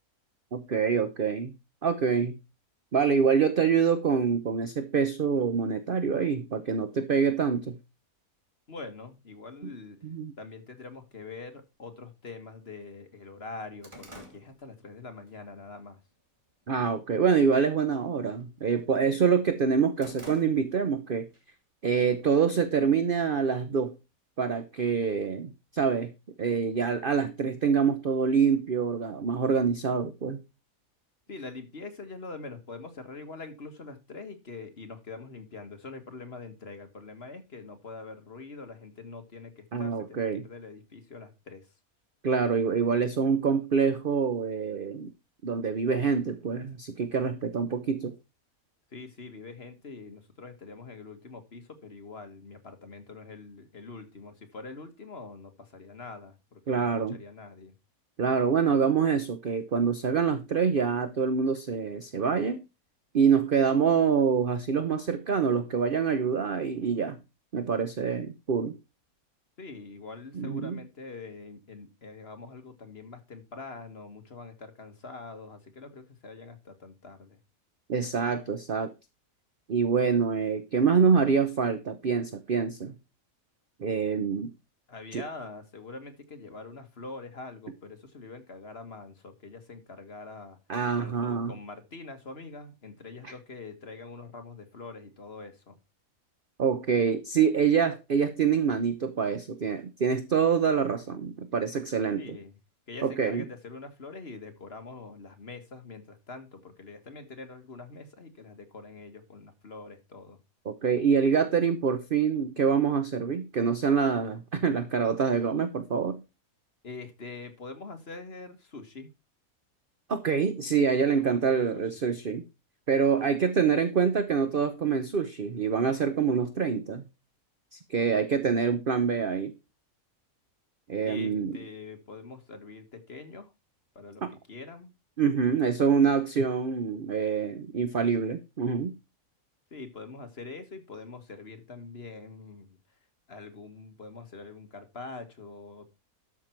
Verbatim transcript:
Ok, ok, ok. Vale, igual yo te ayudo con, con ese peso monetario ahí, para que no te pegue tanto. Bueno, igual también tendremos que ver otros temas del horario, porque aquí es hasta las tres de la mañana nada más. Ah, ok. Bueno, igual es buena hora. Eh, pues eso es lo que tenemos que hacer cuando invitemos, que eh, todo se termine a las dos para que, ¿sabes? Eh, ya a las tres tengamos todo limpio, orga- más organizado, pues. Sí, la limpieza ya es lo de menos. Podemos cerrar igual a incluso a las tres y que y nos quedamos limpiando. Eso no hay problema de entrega. El problema es que no puede haber ruido, la gente no tiene que estar, Ah, se ok. tiene que ir del edificio a las tres. Claro, igual, igual eso es un complejo eh, donde vive gente, pues, así que hay que respetar un poquito. Sí, sí, vive gente y nosotros estaríamos en el último piso, pero igual mi apartamento no es el, el último. Si fuera el último, no pasaría nada, porque no Claro, escucharía a nadie. claro, bueno, hagamos eso, que cuando se hagan las tres ya todo el mundo se, se vaya y nos quedamos así los más cercanos, los que vayan a ayudar y, y ya, me parece cool. Sí, igual Ujú. seguramente eh, en- eh, hagamos algo también más temprano, muchos van a estar cansados, así que no creo que se vayan hasta tan tarde. Exacto, exacto. Y bueno, eh, ¿qué más nos haría falta? Piensa, piensa. Em, yo- Había seguramente que llevar unas flores, algo, pero eso se lo iba a encargar a Manso, que ella se encargara junto ajá. con Martina, su amiga, entre ellas dos que traigan unos ramos de flores y todo eso. Ok, sí, ellas, ellas tienen manito para eso, tienes, tienes toda la razón, me parece excelente. Sí, que ellas se Ok, encarguen de hacer unas flores y decoramos las mesas mientras tanto, porque la idea es también tener algunas mesas y que las decoren ellos con las flores, todo. ok, y el gathering por fin, ¿qué vamos a servir? Que no sean la- las caraotas de Gómez, por favor. Este, podemos hacer sushi, Ok, sí, a ella le podemos encanta hacer el, el sushi. sushi, pero hay que tener en cuenta que no todos comen sushi y van a ser como unos treinta, así que hay que tener un plan B ahí. Em, Este, podemos servir pequeños para los que quieran. ujú, eso es una opción eh, infalible. Ujú. Sí, podemos hacer eso y podemos servir también algún, podemos hacer algún carpaccio,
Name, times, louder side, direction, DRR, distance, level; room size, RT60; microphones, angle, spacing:
voice 1, 0.5-1.6 1.8-2.4 2.9-7.8 10.0-10.3 16.7-21.3 21.8-24.0 24.4-26.1 26.4-30.4 39.7-40.4 42.2-45.1 45.4-48.1 56.7-57.2 58.2-62.6 63.1-67.2 67.5-68.7 70.3-70.8 77.9-78.9 79.7-83.0 83.8-84.5 85.1-85.2 90.7-91.5 93.2-93.3 96.6-102.4 103.0-103.4 110.7-116.2 120.1-122.4 122.9-127.0 127.7-129.5 130.9-131.6 134.2-134.3 135.2-139.0, right 6 dB, 45° right, 10 dB, 0.9 m, -26 dB
voice 2, 8.7-10.0 10.4-16.0 31.3-41.7 48.9-57.7 69.6-77.4 84.9-90.6 91.0-95.8 102.2-102.6 102.9-110.4 116.8-119.1 121.1-121.8 131.0-133.5 134.0-134.9 139.7-142.8 143.3-145.8, left 3 dB, 45° left, 7 dB, 1.8 m, -44 dB
sound 1, 12.0-12.1 12.5-12.6 13.0-15.4 15.8-16.1 16.5-17.0 17.3-17.6 17.9-19.1 19.5-21.0 21.3-21.5 22.4-23.2, right 1 dB, 20° right, 2.3 m, -50 dB
12.5 x 6.1 x 4.5 m, 0.26 s
omnidirectional pair, 1.5 m